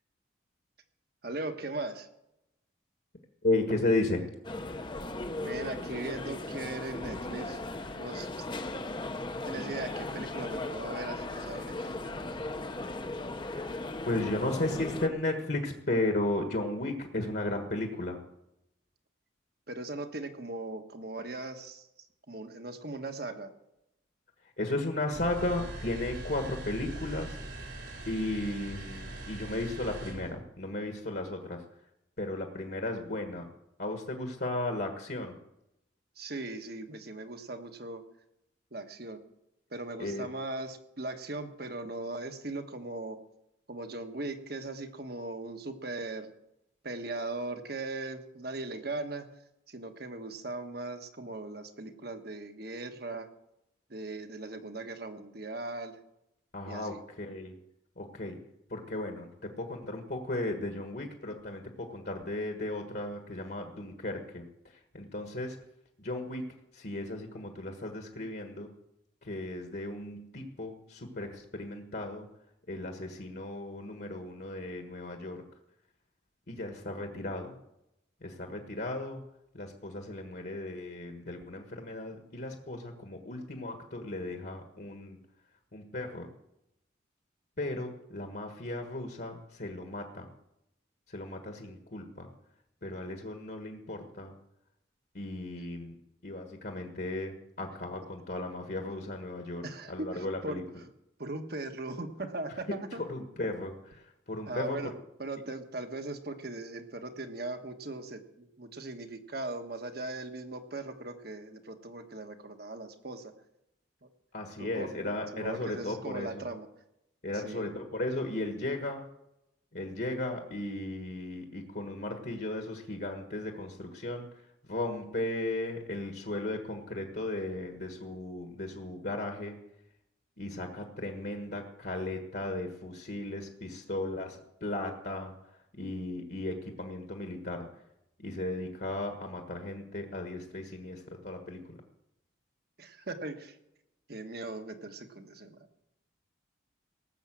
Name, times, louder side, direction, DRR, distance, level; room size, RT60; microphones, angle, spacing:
voice 1, 1.2-2.1 5.4-7.6 7.9-8.6 9.4-12.4 19.7-21.9 22.3-23.5 36.2-38.0 38.7-39.2 39.7-43.2 43.7-46.3 46.8-49.3 49.7-53.3 53.9-55.9 56.7-57.0 99.6-100.6 101.2-103.0 104.5-104.9 105.2-113.3 114.0-114.1 114.6-114.9 115.3-116.7 117.3-117.7 142.8-143.6 144.1-145.6, right 2 dB, 55° right, 7 dB, 1.4 m, -39 dB
voice 2, 3.4-4.2 14.1-18.2 24.6-27.4 27.6-27.8 28.1-31.6 32.2-33.5 33.8-35.4 40.0-40.3 56.5-57.5 58.0-58.4 58.7-64.5 64.9-65.6 66.0-66.5 66.7-68.7 69.2-72.2 72.7-75.4 76.5-77.6 78.2-79.2 79.5-85.2 85.7-86.3 87.6-90.3 91.1-92.3 92.8-94.3 95.1-96.0 96.2-100.6 102.7-104.9 114.3-116.4 117.2-119.0 119.7-124.3 124.7-129.6 130.4-135.3 135.7-137.7 138.2-141.8, left 2 dB, 55° left, 4 dB, 1.6 m, -35 dB
sound 1, 4.4-15.1, left 2 dB, 25° left, 0.8 m, -37 dB
sound 2, 25.1-30.3, right 1 dB, 85° right, 4.3 m, -41 dB
18.5 x 7.3 x 7.5 m, 0.84 s
head